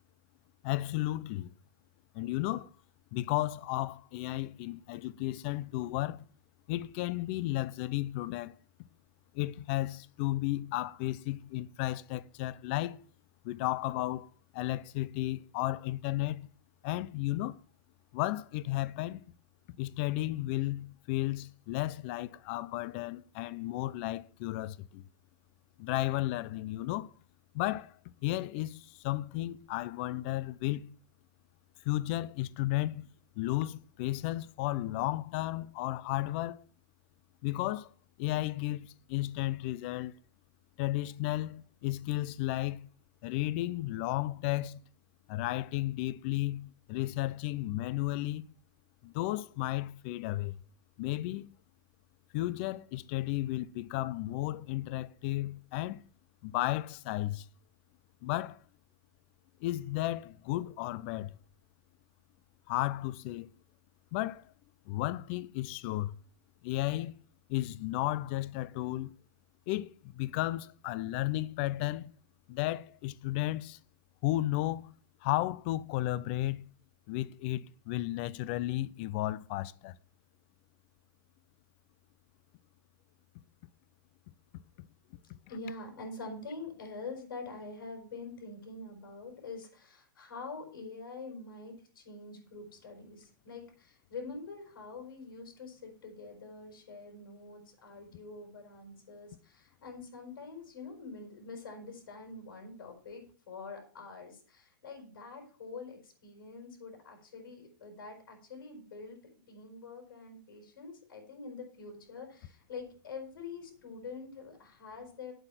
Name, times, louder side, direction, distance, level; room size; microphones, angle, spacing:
voice 1, 0.6-1.5 2.1-2.7 3.1-6.2 6.7-8.6 9.3-13.0 13.4-16.5 16.8-17.6 18.1-19.2 19.8-25.0 25.8-27.1 27.5-28.0 28.2-30.9 31.8-33.1 33.4-36.6 37.4-37.9 38.2-40.1 40.8-42.9 43.2-44.8 45.3-48.4 49.0-50.6 51.0-51.5 52.3-56.0 56.4-57.5 58.2-58.6 59.6-61.4 62.7-63.5 64.1-64.4 64.9-66.2 66.6-67.1 67.5-69.1 69.7-72.1 72.5-73.8 74.2-74.9 75.2-76.7 77.1-79.9, left 16 dB, 30° left, 0.5 m, -33 dB
voice 2, 85.5-109.2 109.5-115.3, left 3 dB, 90° left, 4.9 m, -45 dB
9.1 x 7.9 x 5.9 m
supercardioid pair, 165°, 11 cm